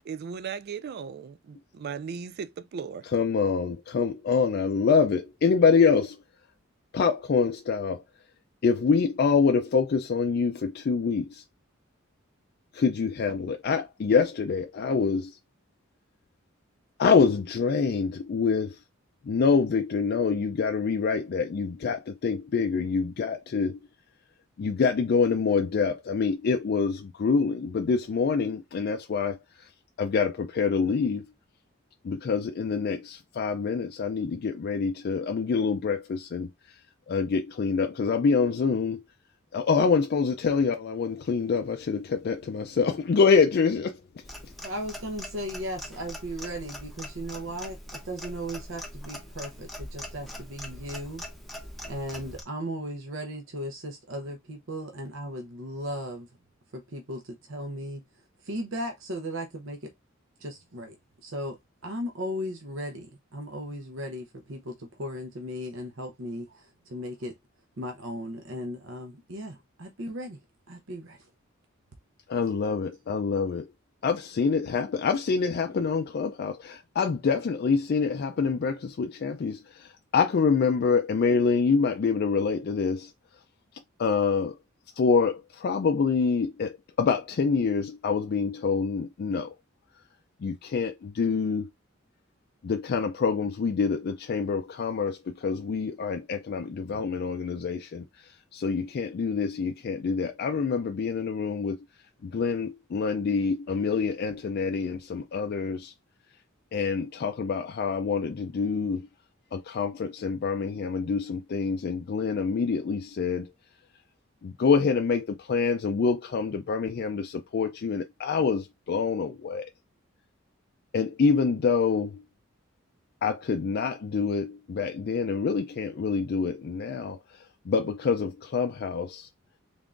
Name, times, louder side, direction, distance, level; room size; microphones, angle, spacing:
voice 1, 0.1-3.0, right 6 dB, 55° right, 0.3 m, -37 dB
voice 2, 3.1-6.2 6.9-8.0 8.6-11.4 12.7-15.3 17.0-18.8 19.3-23.8 24.6-29.4 30.0-31.2 32.0-36.5 37.1-39.0 39.5-44.0 72.3-73.6 74.0-83.1 84.0-84.5 85.0-89.5 90.4-91.7 92.6-98.0 98.5-101.8 102.2-105.9 106.7-109.0 109.5-113.5 114.4-119.7 120.9-122.2 123.2-127.2 127.7-129.3, left 5 dB, 50° left, 0.4 m, -26 dB
Clock, 44.2-52.4, equal, ahead, 0.8 m, -42 dB
voice 3, 44.6-51.2 51.8-56.3 56.7-58.0 58.5-59.9 60.4-60.9 61.2-61.6 61.8-67.3 67.8-70.4 70.7-71.2, equal, 70° right, 0.8 m, -36 dB
3.6 x 3.4 x 2.5 m
head